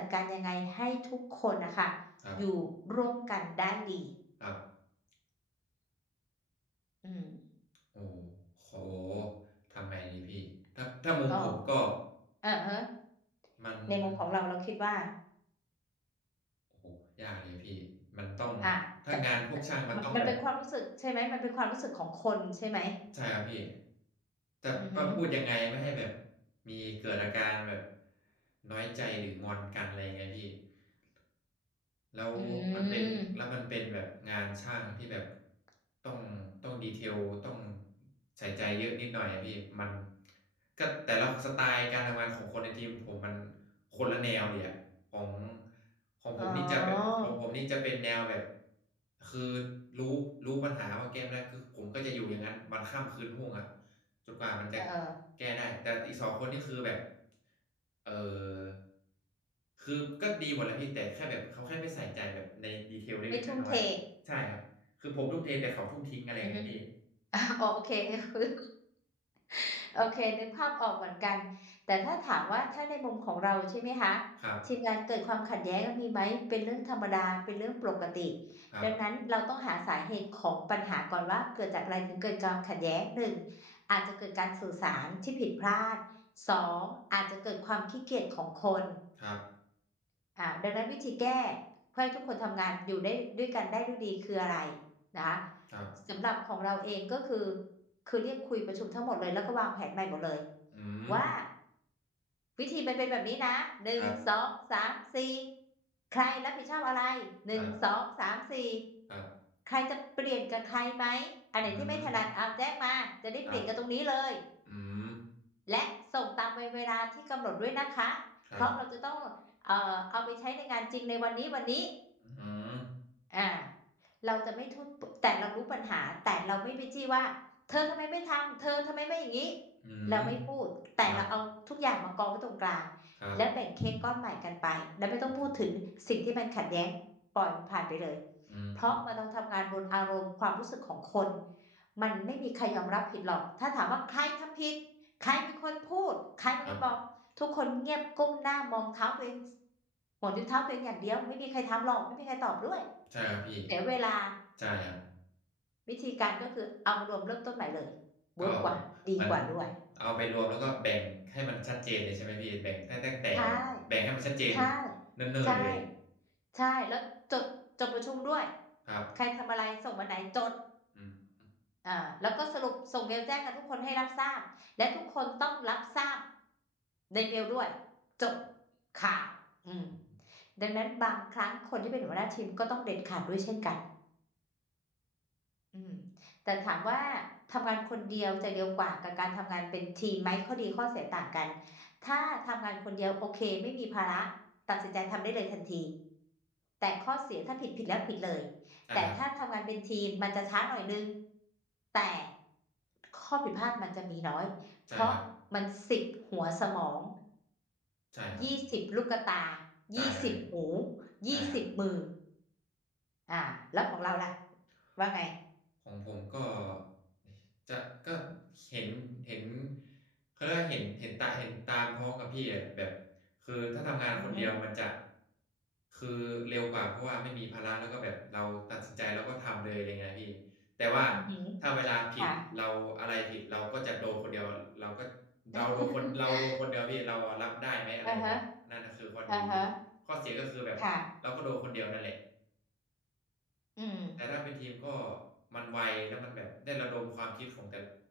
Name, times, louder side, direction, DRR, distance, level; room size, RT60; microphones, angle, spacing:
voice 1, 0.0-1.9 2.4-4.1 7.0-7.4 11.3-11.6 12.4-12.9 13.9-15.1 18.6-18.8 19.9-23.0 24.8-25.2 32.3-33.3 46.4-47.3 54.8-55.1 63.3-64.0 66.4-66.6 67.3-68.5 69.5-74.2 74.7-86.0 86.4-89.0 90.4-91.5 91.9-94.7 95.1-95.4 96.1-97.6 98.1-100.4 101.1-101.5 102.6-105.4 106.1-108.8 109.7-114.4 115.7-115.9 116.1-118.2 118.5-119.3 119.6-121.9 123.3-123.7 124.2-124.9 125.2-127.3 127.7-129.5 130.1-130.7 131.0-136.9 137.4-138.2 138.7-141.4 142.0-144.7 145.2-147.0 147.4-149.4 150.2-152.8 153.7-154.3 155.9-157.9 158.4-158.8 159.1-159.7 163.3-163.8 164.5-164.9 165.4-165.8 166.5-167.0 167.3-167.4 167.8-168.5 169.2-170.5 171.8-176.2 177.1-177.7 178.2-178.3 178.9-179.4 179.6-179.9 180.3-183.8 185.7-187.2 187.5-194.3 194.7-195.9 196.8-201.1 201.9-202.3 203.1-205.1 205.5-207.1 208.3-209.6 209.9-210.8 211.2-212.1 213.3-214.3 215.0-215.3 224.1-224.5 231.1-231.5 232.2-232.4 235.5-235.6 236.2-236.5 238.0-238.4 239.3-239.7 240.8-241.0 243.8-244.1, left 1 dB, 15° left, 3 dB, 0.3 m, -34 dB
voice 2, 7.9-8.3 8.7-9.3 9.7-10.5 10.7-12.0 13.6-14.1 16.8-16.9 17.2-17.8 18.1-18.7 19.1-20.3 23.1-23.7 24.6-26.1 26.6-27.8 28.6-30.5 32.1-35.2 36.0-37.8 38.4-40.0 40.8-43.5 43.9-44.7 45.1-45.6 46.2-47.0 47.2-48.5 49.2-53.6 54.3-54.9 55.4-57.0 58.1-58.7 59.8-63.8 64.3-64.6 65.0-66.8 74.4-74.6 78.7-78.8 89.2-89.4 95.7-95.9 100.7-101.2 104.0-104.1 107.5-107.7 109.1-109.2 111.6-112.1 113.5-113.6 114.7-115.2 118.5-118.7 122.2-122.9 129.8-130.3 131.0-131.2 133.2-133.4 135.4-135.5 138.5-138.8 146.7-146.8 153.1-153.7 154.6-154.9 158.4-158.6 159.2-159.5 160.0-163.5 163.9-164.7 165.2-165.8 168.9-169.1 171.0-171.1 198.9-199.1 204.9-205.2 208.1-208.4 209.9-210.4 211.3-211.6 215.9-216.8 217.7-219.7 220.4-222.9 223.4-225.0 225.9-230.3 230.8-231.2 231.6-235.1 235.5-238.4 238.7-239.6 240.1-240.8 241.2-242.2 244.2-245.2 245.5-247.8, equal, 45° left, -2 dB, 0.7 m, -37 dB
2.6 x 2.1 x 2.5 m, 0.64 s
head